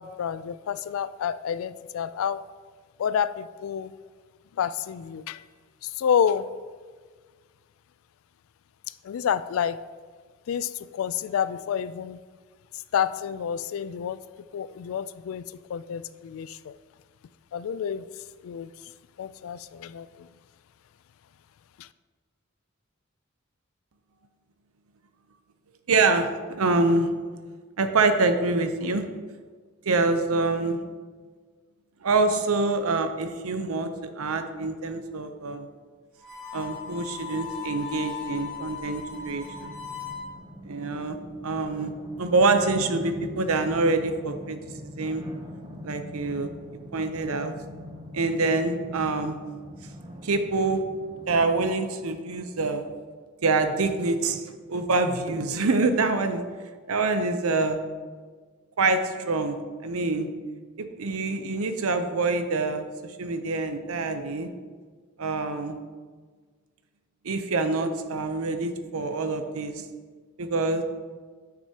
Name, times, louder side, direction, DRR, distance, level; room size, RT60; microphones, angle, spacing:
voice 1, 0.0-2.4 3.0-3.9 4.6-5.4 5.8-6.5 9.0-9.8 10.5-12.2 12.7-14.2 14.5-15.4 15.7-16.7 17.5-18.0 18.4-18.7 19.2-20.3 21.8-21.9, left 8 dB, 75° left, 17 dB, 0.3 m, -29 dB
voice 2, 25.9-27.1 27.8-29.1 29.9-30.8 32.0-35.7 36.5-39.7 40.6-41.2 41.4-41.9 42.2-44.6 45.0-45.2 45.8-46.5 46.9-47.5 48.1-49.4 49.8-49.9 50.2-50.8 51.3-52.9 53.4-56.4 56.9-57.8 58.8-59.6 59.8-60.3 60.8-62.8 63.2-64.5 65.2-65.8 67.2-69.8 70.4-70.8, right 3 dB, 90° right, 8 dB, 0.7 m, -25 dB
Harmonica, 36.2-40.2, left 7 dB, 5° left, 1.7 m, -38 dB
sound 1, 39.1-51.7, left 1 dB, 20° right, 0.8 m, -42 dB
9.8 x 6.1 x 2.9 m, 1.5 s
head